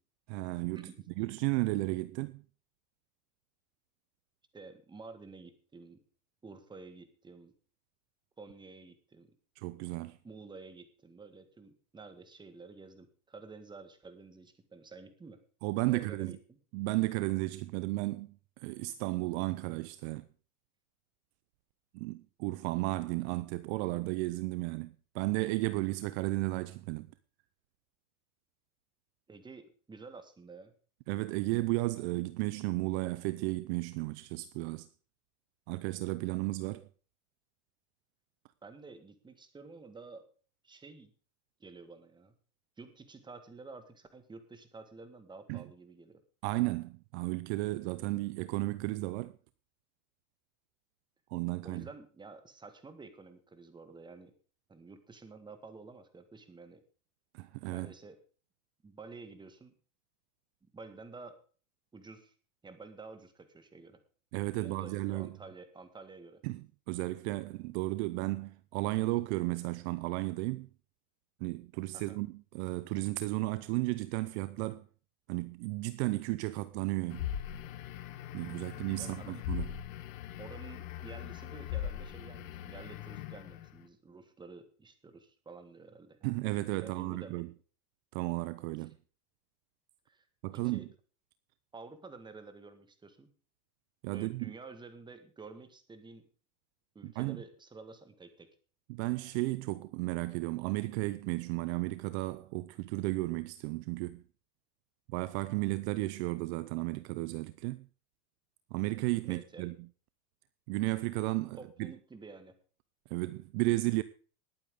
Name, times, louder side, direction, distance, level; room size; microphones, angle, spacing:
voice 1, 0.3-0.9 1.2-2.4 9.6-10.2 15.6-16.4 16.7-18.3 18.6-20.3 21.9-27.1 31.1-34.9 35.7-36.9 45.5-45.6 46.4-49.4 51.3-51.9 57.3-57.9 64.3-65.3 66.4-70.7 71.4-74.9 75.3-77.3 78.3-79.8 86.2-87.5 88.1-89.0 90.4-90.9 94.0-94.5 97.0-97.4 98.9-104.2 105.1-107.8 108.7-109.7 110.7-111.9 113.1-114.0, right 20 dB, 50° right, 0.7 m, -34 dB
voice 2, 4.5-6.0 6.4-7.5 8.4-9.3 10.2-15.4 15.9-16.6 29.3-30.7 38.6-40.3 40.6-41.1 41.6-42.3 42.8-46.2 51.6-54.3 54.7-56.8 57.7-58.2 58.8-59.8 60.6-61.4 61.9-62.3 62.6-64.0 64.6-66.4 71.9-72.2 79.0-79.4 80.4-86.2 86.8-87.4 90.1-90.3 90.5-90.9 91.7-93.3 94.1-96.3 97.0-98.5 109.2-109.7 111.6-112.5, right 4 dB, 10° right, 1.8 m, -50 dB
sound 1, 77.1-83.8, left 11 dB, 65° left, 1.9 m, -40 dB
20.0 x 8.9 x 3.7 m
supercardioid pair, 150°, 44 cm